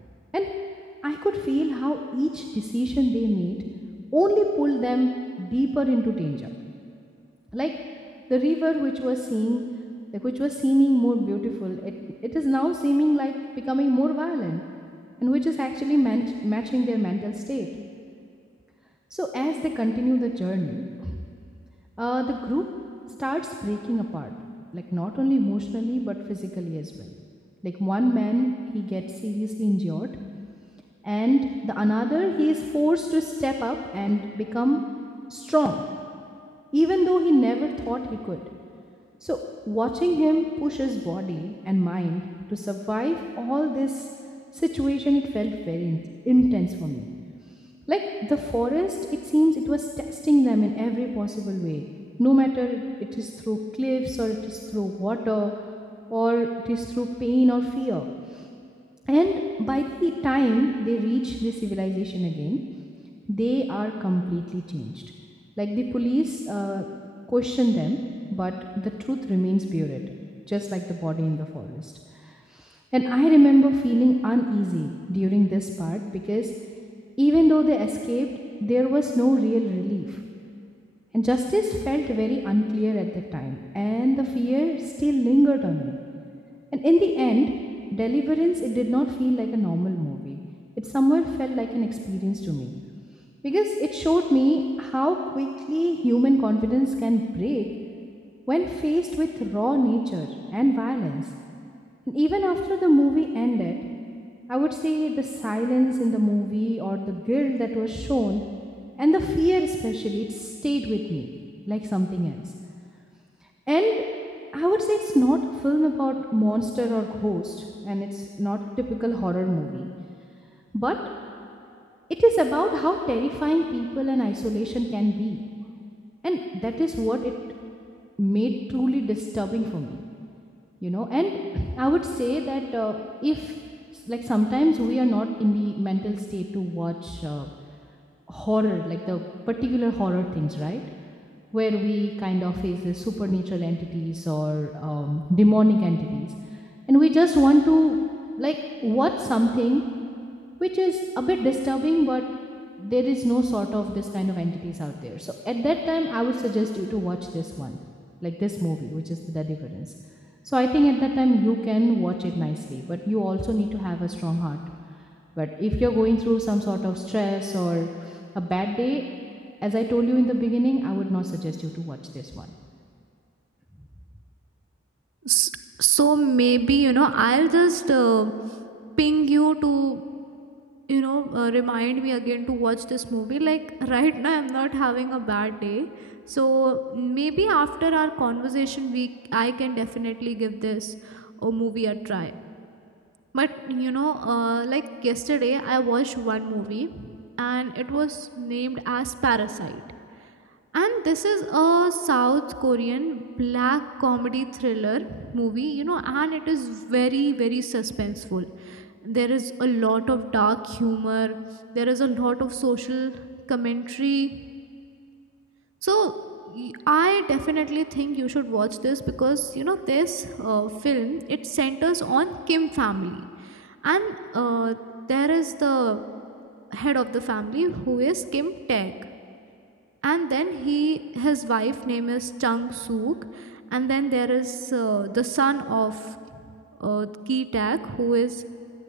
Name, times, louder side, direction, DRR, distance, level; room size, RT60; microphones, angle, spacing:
voice 1, 1.0-3.6 4.1-6.5 7.5-7.7 8.3-9.6 10.1-11.9 12.2-13.3 13.6-14.6 15.2-17.7 19.1-21.2 22.0-22.6 23.2-24.3 24.7-27.2 27.6-30.1 31.0-34.8 35.3-35.8 36.7-38.4 39.2-39.4 39.7-42.2 42.5-44.1 44.5-46.0 46.3-47.1 47.9-49.0 49.2-51.8 52.2-52.8 53.1-55.5 56.1-58.1 58.3-58.4 59.1-62.6 63.3-65.0 65.6-66.9 67.3-68.0 68.3-70.0 70.5-71.9 72.2-76.0 76.3-76.5 77.2-78.3 78.6-80.2 81.1-86.0 86.7-87.5 87.9-90.4 90.8-92.7 93.4-97.7 98.5-101.3 102.1-103.8 104.5-108.4 109.0-111.3 111.7-112.4 113.7-114.0 114.5-119.9 120.7-121.0 122.2-125.4 126.2-127.3 128.2-130.0 130.8-133.0 133.2-133.5 133.9-137.5 138.3-140.8 141.5-146.3 146.9-148.0 148.4-148.6 148.8-149.8 150.6-152.2 152.8-157.8 158.2-159.9 160.5-164.6 165.4-169.0 169.6-172.5, equal, 5° right, 3 dB, 0.9 m, -24 dB
voice 2, 175.8-178.3 179.0-180.0 180.9-185.9 186.3-191.1 191.4-192.3 193.3-197.1 197.4-199.8 200.7-211.4 211.7-213.2 213.5-214.3 215.8-216.1 216.5-223.2 223.8-224.8 225.1-226.0 226.7-228.9 230.0-233.4 233.7-236.0 236.8-238.4, right 4 dB, 80° right, 14 dB, 0.7 m, -23 dB
25.5 x 13.0 x 8.6 m, 2.4 s
head